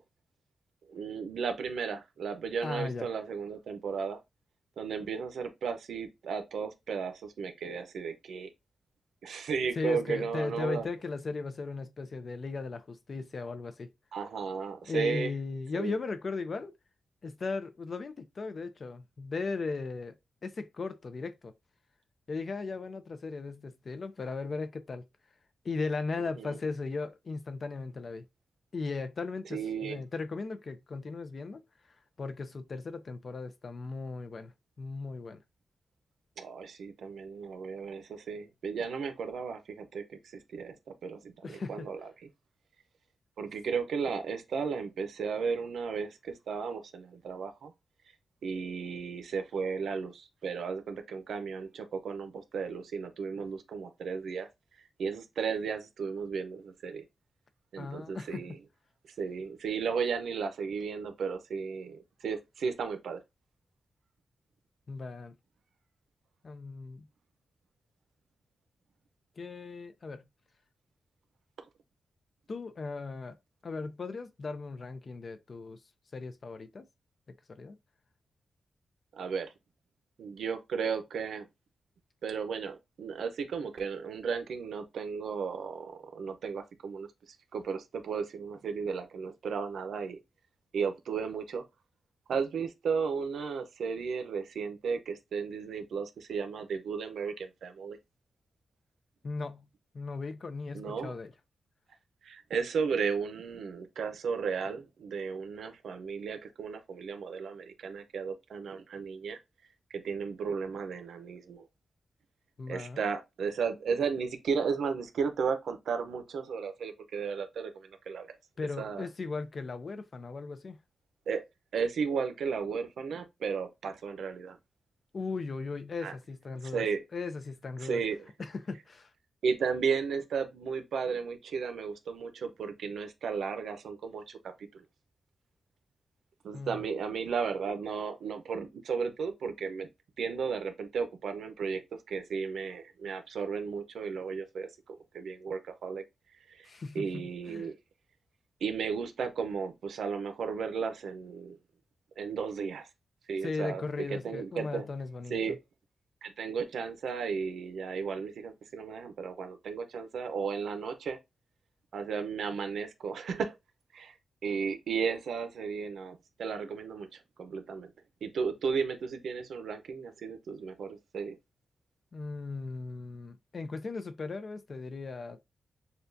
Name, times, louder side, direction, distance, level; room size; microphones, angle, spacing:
voice 1, 0.9-4.2 4.8-8.5 9.2-10.8 14.1-15.3 15.7-16.0 26.4-26.6 29.5-30.0 36.4-42.1 43.4-47.7 48.4-54.5 55.0-57.0 57.7-58.6 59.1-63.2 79.1-79.5 80.2-81.5 82.2-90.2 90.7-91.6 92.3-98.0 100.7-101.1 102.2-109.4 109.9-111.7 112.7-118.3 118.8-119.1 121.3-121.4 121.7-124.6 126.0-126.1 126.6-127.0 127.8-128.3 129.4-134.8 136.4-139.9 140.2-141.8 142.1-146.0 146.5-146.7 146.9-147.7 148.6-151.6 152.2-152.9 153.3-154.9 155.3-155.6 156.2-161.2 161.9-163.6 163.9-164.2 164.4-167.9 168.2-171.4, right 5 dB, 85° right, 0.7 m, -34 dB
voice 2, 2.6-3.1 9.8-13.9 14.9-16.7 17.2-20.2 20.4-21.5 22.3-25.0 25.6-28.2 28.7-31.6 32.2-34.5 34.8-35.4 41.4-41.9 57.8-58.5 64.9-65.4 66.4-67.1 69.4-70.2 72.5-73.4 73.6-75.8 76.1-76.9 77.5-77.8 99.2-99.7 99.9-101.3 112.6-113.0 118.6-120.8 125.1-126.8 127.1-128.0 128.4-129.1 136.5-136.9 146.6-147.2 147.5-147.7 153.4-155.6 172.1-175.4, left 4 dB, 40° left, 0.5 m, -37 dB
6.7 x 2.3 x 2.6 m
wide cardioid pair, 160°, 0 cm